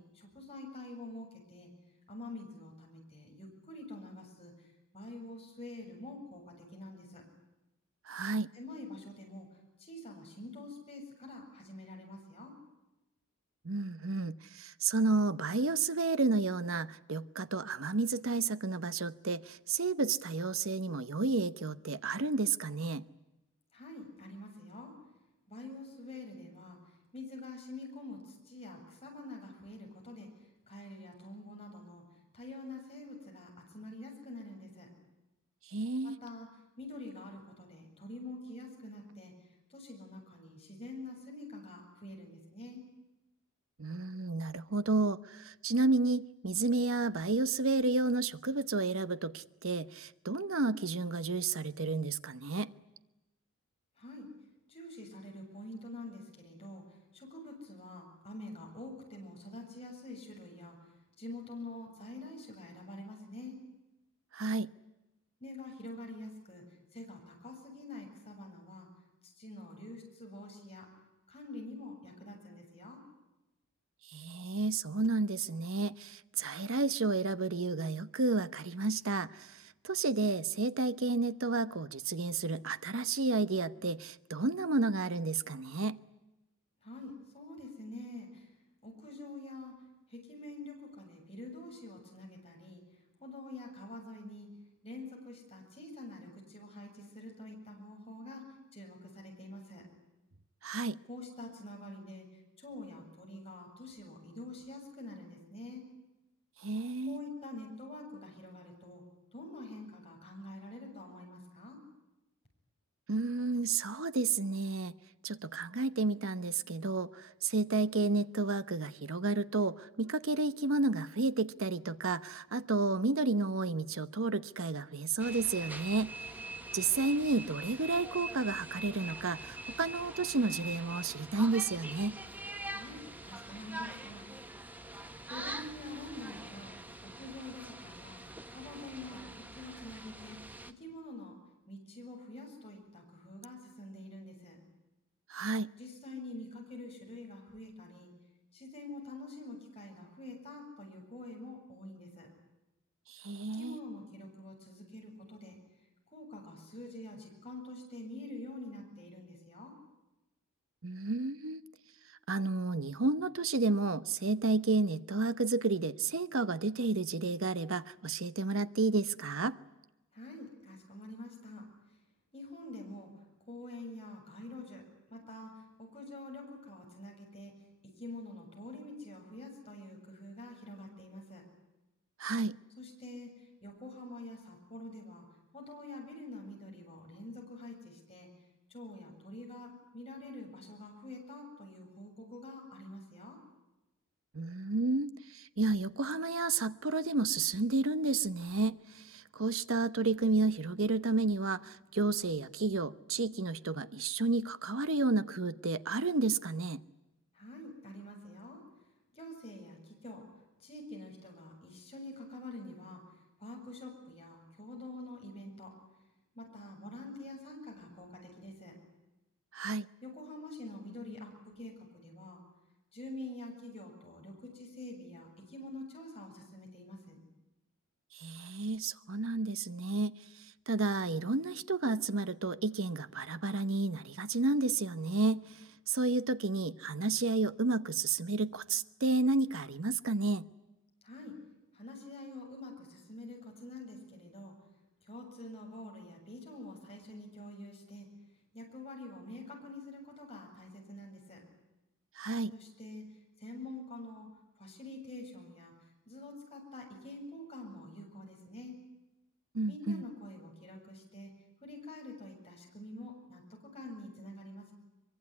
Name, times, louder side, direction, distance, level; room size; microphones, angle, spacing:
voice 1, 0.0-1.7 2.1-7.2 8.5-9.5 9.8-12.6 23.7-25.0 25.5-26.8 27.1-30.3 30.7-32.0 32.3-34.9 36.0-36.5 36.8-39.3 39.7-42.9 54.0-54.3 54.7-63.6 65.4-68.9 69.2-70.9 71.3-73.0 86.8-88.5 88.8-92.8 93.2-94.5 94.8-99.9 101.1-105.9 107.1-109.0 109.3-111.8 132.7-134.3 135.3-141.4 141.7-144.6 145.8-148.1 148.5-152.3 153.4-155.6 156.1-159.8 170.1-171.7 172.3-173.1 173.5-181.4 182.8-185.3 185.5-188.3 188.7-193.4 207.3-208.6 209.1-210.3 210.6-213.0 213.4-215.8 216.3-218.8 220.0-222.4 222.9-227.2 241.0-241.4 241.7-244.5 245.0-248.1 248.5-251.4 252.5-253.1 253.4-254.3 254.6-255.7 256.1-258.8 259.7-264.7, left 2 dB, 25° left, 8.0 m, -47 dB
voice 2, 8.1-8.5 13.6-23.0 35.7-36.2 43.8-52.7 64.3-64.7 74.1-86.0 100.6-101.0 106.6-107.2 113.1-114.9 115.2-126.1 126.7-132.2 145.3-145.7 153.1-153.8 160.8-161.6 162.3-169.6 182.2-182.6 194.3-206.8 219.5-219.9 228.1-240.4 252.2-252.5 259.5-260.0, right 3 dB, 65° right, 0.9 m, -31 dB
sound 1, 125.2-140.7, right 1 dB, 10° right, 1.0 m, -44 dB
23.5 x 23.5 x 9.8 m
head